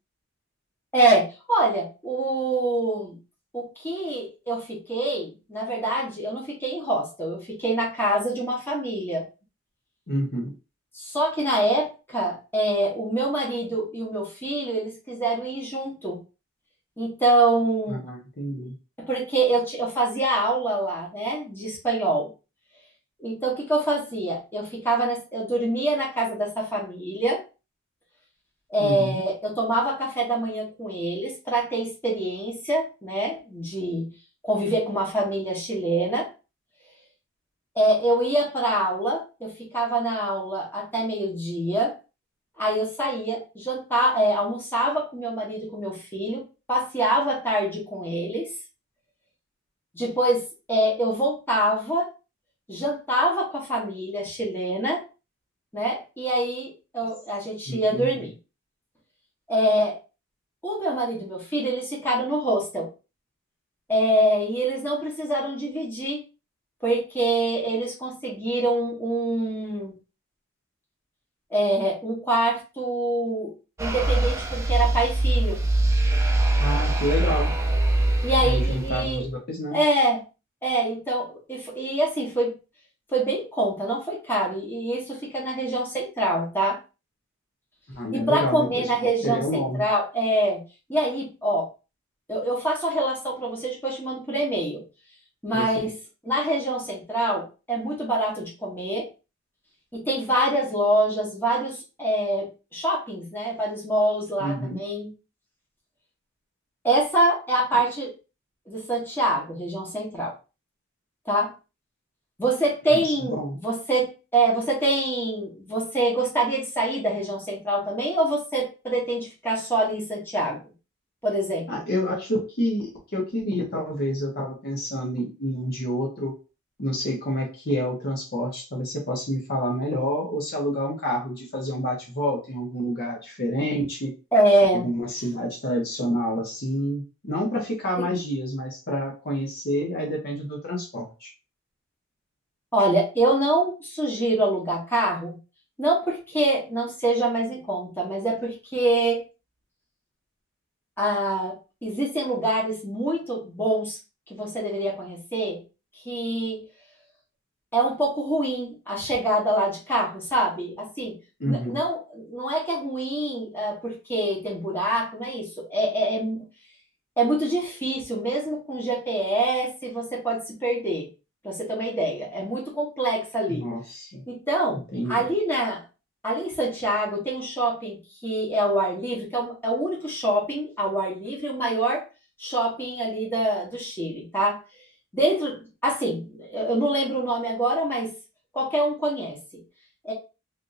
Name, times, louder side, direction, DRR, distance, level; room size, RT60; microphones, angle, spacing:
voice 1, 0.9-3.2 3.5-9.2 10.9-16.2 17.0-18.0 19.0-22.3 23.2-27.4 28.7-34.1 34.4-36.3 37.7-41.9 42.6-46.4 46.7-48.5 49.9-50.4 50.7-52.1 52.7-55.0 55.7-58.3 59.5-60.0 60.6-62.9 63.9-66.2 66.8-70.0 71.5-73.5 73.8-75.6 78.2-79.2 79.7-80.2 80.6-82.5 83.1-86.8 88.1-90.6 90.9-91.7 92.3-94.8 95.4-96.0 96.2-99.1 99.9-105.1 106.8-108.1 108.7-110.3 111.3-111.5 112.4-120.6 121.2-121.8 134.3-134.9 142.7-145.4 145.8-149.2 151.0-151.5 151.8-154.0 154.3-155.6 156.0-156.6 157.7-161.2 161.4-166.5 167.2-171.1 171.4-173.6 174.3-175.8 176.2-182.0 182.4-184.6 185.1-188.1 188.5-189.6 190.0-190.1, right 1 dB, 10° left, -3 dB, 1.1 m, -25 dB
voice 2, 10.1-10.5 17.9-18.7 28.8-29.2 57.7-58.2 76.6-77.5 78.4-79.8 87.9-89.8 95.5-95.7 104.4-104.8 112.9-113.6 121.7-126.3 126.8-134.1 134.8-141.3 161.4-161.8 173.5-174.2 174.7-175.3, equal, 50° left, 0 dB, 0.9 m, -28 dB
sound 1, 73.8-79.3, right 2 dB, 15° right, 0.4 m, -23 dB
3.4 x 2.6 x 2.5 m, 0.30 s
head